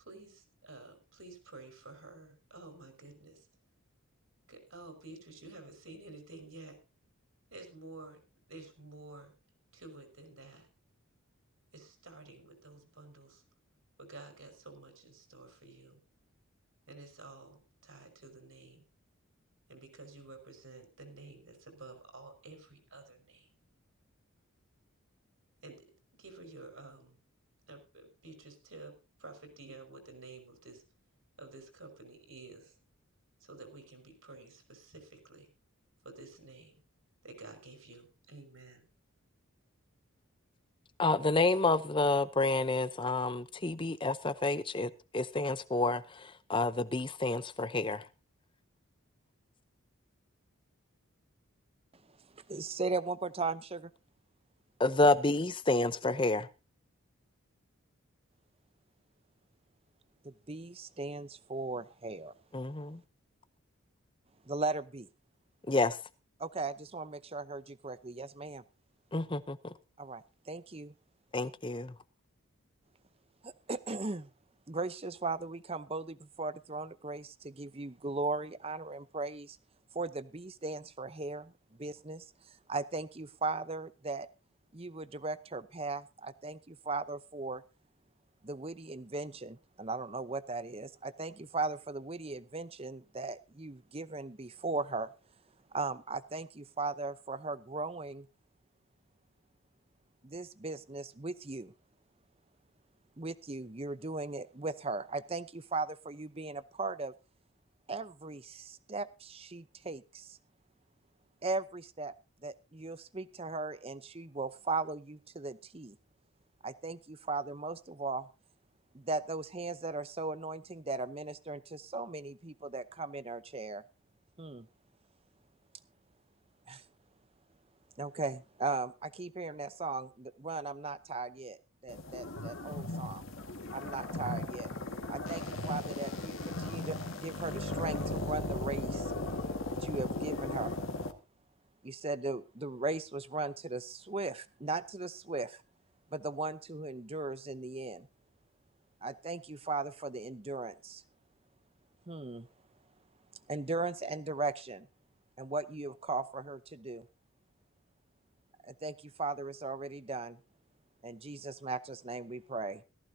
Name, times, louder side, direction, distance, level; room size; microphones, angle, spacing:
voice 1, 0.0-3.5 4.5-6.8 7.5-8.2 8.5-9.3 9.7-10.7 11.7-13.4 14.0-16.0 16.9-18.8 19.7-23.5 25.6-25.8 26.2-27.2 27.7-30.8 31.4-32.7 33.4-35.5 36.0-36.7 37.2-38.9, right 3 dB, 75° right, 5.1 m, -51 dB
voice 2, 41.0-48.0 54.8-56.5 62.5-63.0 65.7-66.0 69.1-69.7 71.3-71.9, left 2 dB, 25° left, 0.7 m, -29 dB
voice 3, 52.1-53.9 60.2-62.3 64.4-65.1 66.4-68.6 70.0-70.9 73.4-74.3 74.7-79.6 79.9-81.5 81.8-84.3 84.7-87.6 88.4-95.1 95.7-98.3 100.2-101.7 103.2-107.1 107.9-110.4 111.4-112.1 112.4-116.0 116.6-118.3 118.9-123.8 124.4-124.7 126.7-126.9 128.0-133.2 133.7-134.7 135.1-139.1 139.7-140.8 141.8-145.6 146.1-148.1 149.0-151.0 152.1-152.5 153.5-154.9 155.4-157.1 158.6-160.4 161.0-162.8, right 3 dB, 25° right, 0.7 m, -38 dB
sound 1, 131.9-141.1, left 2 dB, 65° left, 1.8 m, -37 dB
17.5 x 15.0 x 2.8 m
head